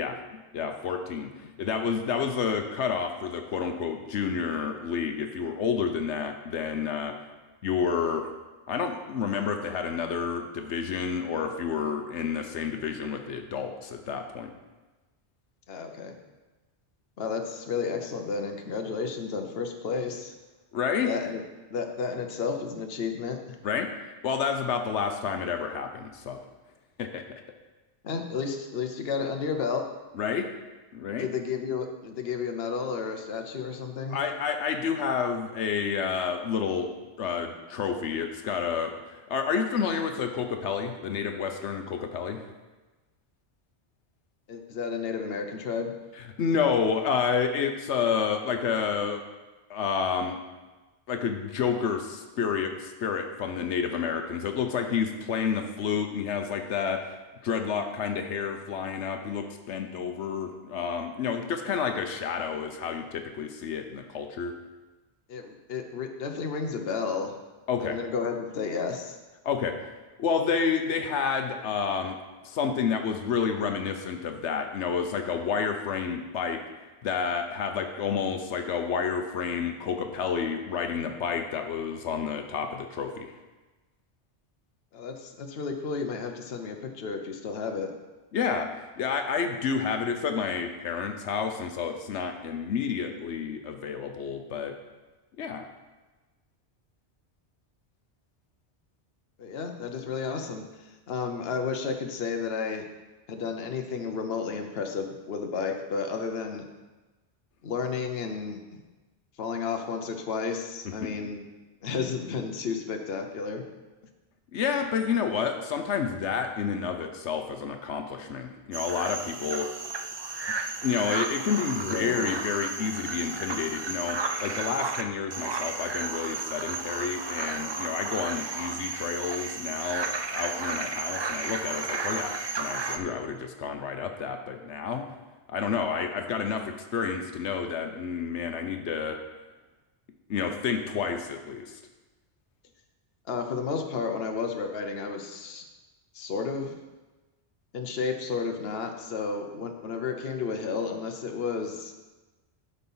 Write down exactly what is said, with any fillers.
Yeah, yeah, fourteen. That was that was a cutoff for the quote-unquote junior league. If you were older than that, then uh, you were, I don't remember if they had another division or if you were in the same division with the adults at that point. Ah, okay. Wow, that's really excellent then, and congratulations on first place. Right? That, that, that in itself is an achievement. Right? Well, that's about the last time it ever happened, so. Yeah, at least at least you got it under your belt. Right? Right. Did they give you did they give you a medal or a statue or something? I, I, I do have a uh, little uh, trophy. It's got a. Are, are you familiar with the Kokopelli, the native Western Kokopelli? Is that a Native American tribe? No, uh, it's uh, like a um, like a Joker spirit spirit from the Native Americans. It looks like he's playing the flute and he has like that dreadlock kind of hair flying up. He looks bent over. Um, you know, just kind of like a shadow is how you typically see it in the culture. It it re- definitely rings a bell. Okay. I'm gonna go ahead and say yes. Okay. Well, they they had um, something that was really reminiscent of that. You know, it was like a wireframe bike that had like almost like a wireframe Kokopelli riding the bike that was on the top of the trophy. That's that's really cool. You might have to send me a picture if you still have it. Yeah, yeah, I, I do have it. It's at my parents' house, and so it's not immediately available, but yeah. But yeah, that is really awesome. Um, I wish I could say that I had done anything remotely impressive with a bike, but other than learning and falling off once or twice, I mean, it hasn't been too spectacular. Yeah, but you know what? Sometimes that in and of itself is an accomplishment. You know, a lot of people, you know, it, it can be very, very easy to be intimidated. You know, like the last ten years myself, I've been really sedentary, and, you know, I go on easy trails now out near my house, and I look at it, it's like, oh yeah, when I was younger, I would have just gone right up that, but now, I don't know. I, I've got enough experience to know that, man, I need to, you know, think twice at least. Uh, for the most part, when I was riding, I was sort of in shape, sort of not. So when, whenever it came to a hill, unless it was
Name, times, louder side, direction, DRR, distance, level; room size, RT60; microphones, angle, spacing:
voice 1, 0.0-7.1 7.6-8.3 8.7-14.5 20.7-21.1 23.6-23.9 24.2-26.4 27.0-27.2 30.1-30.4 30.9-31.3 34.1-36.9 37.2-42.4 46.2-49.2 49.7-50.4 51.1-64.5 67.7-68.0 69.4-69.8 70.2-72.2 72.4-76.6 77.0-83.3 88.3-94.7 95.4-95.6 111.0-111.2 114.5-119.7 120.8-135.0 135.5-139.2 140.3-141.8, left 6 dB, 85° left, 5 dB, 1.1 m, -30 dB
voice 2, 15.7-16.1 17.2-20.3 21.0-21.4 21.7-23.6 28.0-29.8 31.2-34.2 44.5-45.9 65.3-67.4 67.8-69.2 84.9-87.9 99.4-100.6 101.1-102.8 103.3-106.7 107.6-108.6 109.4-111.4 111.8-113.6 121.8-122.3 143.3-145.6 146.1-146.8 147.7-151.9, left 5 dB, 65° left, 4 dB, 1.1 m, -32 dB
sound 1, 118.7-125.0 125.3-133.0, right 4 dB, 40° right, 0.4 m, -33 dB
12.0 x 4.3 x 5.5 m, 1.2 s
omnidirectional pair, 1.1 m